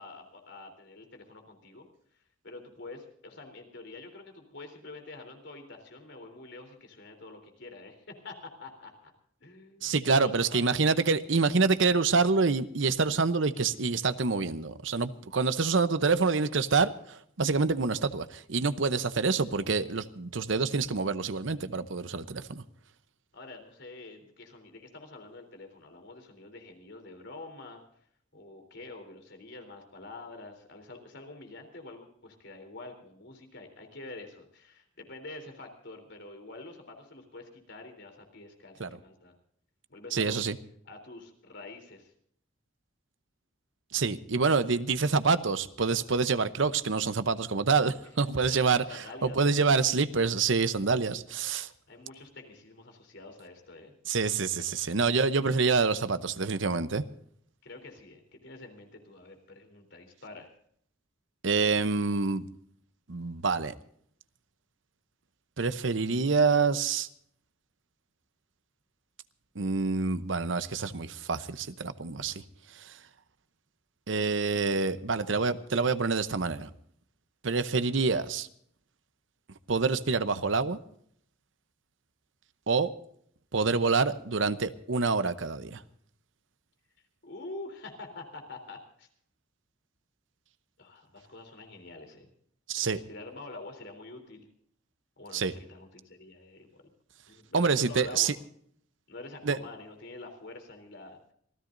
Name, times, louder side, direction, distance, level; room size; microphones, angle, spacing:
voice 1, 0.0-1.9 2.4-9.1 9.4-10.8 23.3-27.8 28.3-39.3 39.9-40.5 40.8-42.1 48.5-49.4 51.9-53.9 54.5-54.7 57.6-60.5 87.2-89.1 90.8-92.3 92.8-94.5 95.2-96.8 97.3-98.3 99.1-101.2, left 2 dB, 60° left, 3.6 m, -46 dB
voice 2, 9.8-22.6 38.8-38.9 40.1-40.6 43.9-51.7 54.1-57.0 61.4-62.5 63.1-63.7 65.6-67.1 69.6-72.4 72.7-72.9 74.1-76.7 77.4-78.5 79.7-80.8 82.7-82.9 83.5-85.8 92.7-93.0 95.3-95.5 97.5-98.3 99.4-99.6, right 4 dB, 65° right, 0.8 m, -27 dB
26.5 x 16.0 x 2.6 m
head